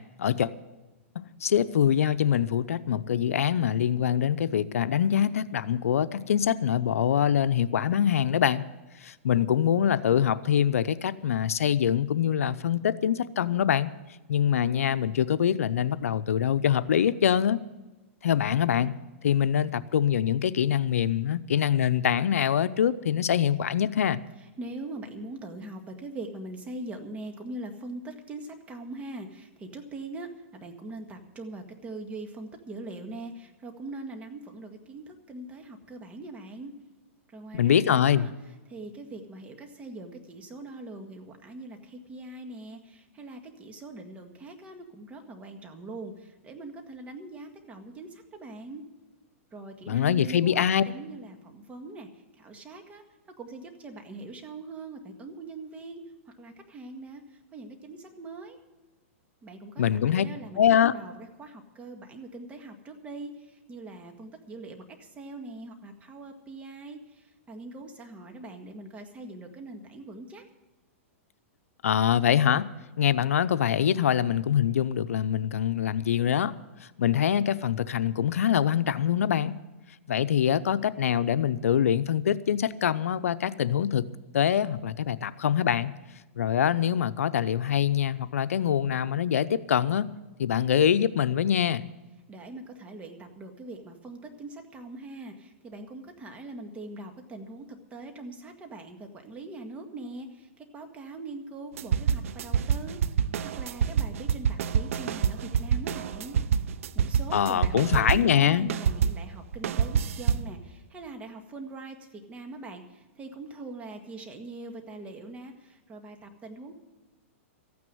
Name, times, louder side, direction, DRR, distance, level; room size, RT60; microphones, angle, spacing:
voice 1, 0.2-0.5 1.4-8.6 9.0-13.9 14.3-17.6 18.2-18.9 19.2-24.2 37.5-38.3 49.9-50.8 59.8-60.2 60.5-60.9 71.8-72.7 73.0-76.5 77.0-79.6 80.1-84.1 84.3-85.9 86.4-90.1 90.4-91.9 107.3-108.7, left 9 dB, 85° left, 14 dB, 0.6 m, -24 dB
voice 2, 24.6-36.7 37.3-38.3 38.7-48.8 49.5-52.1 52.4-53.0 53.4-56.0 56.4-57.2 57.5-58.6 59.4-70.4 92.3-103.0 103.4-106.4 106.9-116.7, right 2 dB, 15° right, 4 dB, 1.8 m, -42 dB
sound 1, 101.8-108.4 108.7-110.5, right 8 dB, 75° right, 0.6 m, -27 dB
14.0 x 9.5 x 7.8 m, 1.1 s
hypercardioid pair, 140°, 7 cm